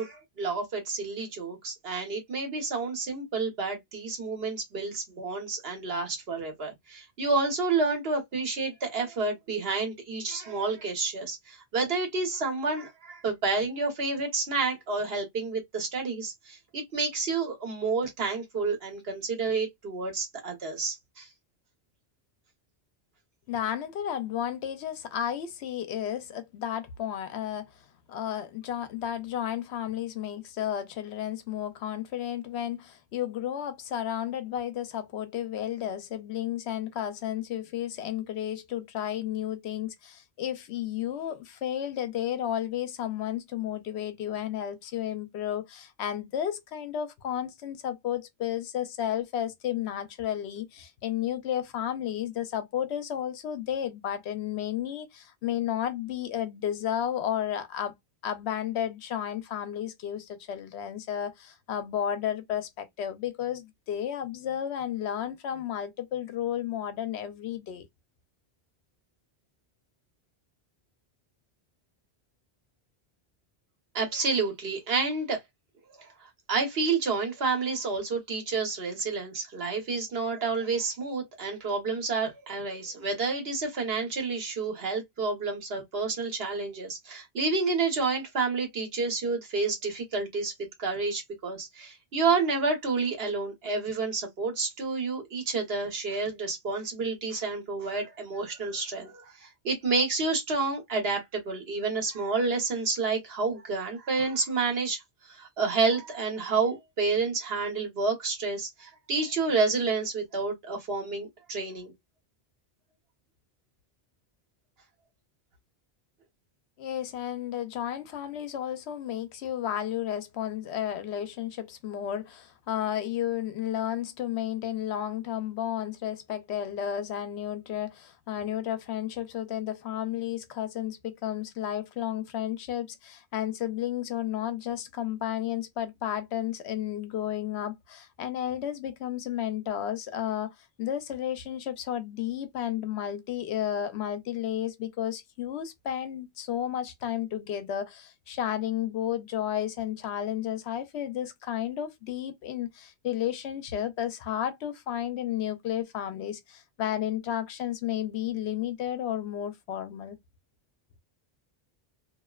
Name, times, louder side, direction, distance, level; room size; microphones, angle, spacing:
voice 1, 0.0-21.3 73.9-75.4 76.0-76.1 76.5-90.5 90.8-111.9, right 4 dB, 70° right, 1.3 m, -29 dB
voice 2, 23.5-57.9 58.2-67.9 116.8-160.2, left 10 dB, 85° left, 0.8 m, -32 dB
2.6 x 2.0 x 2.3 m
omnidirectional pair, 1.1 m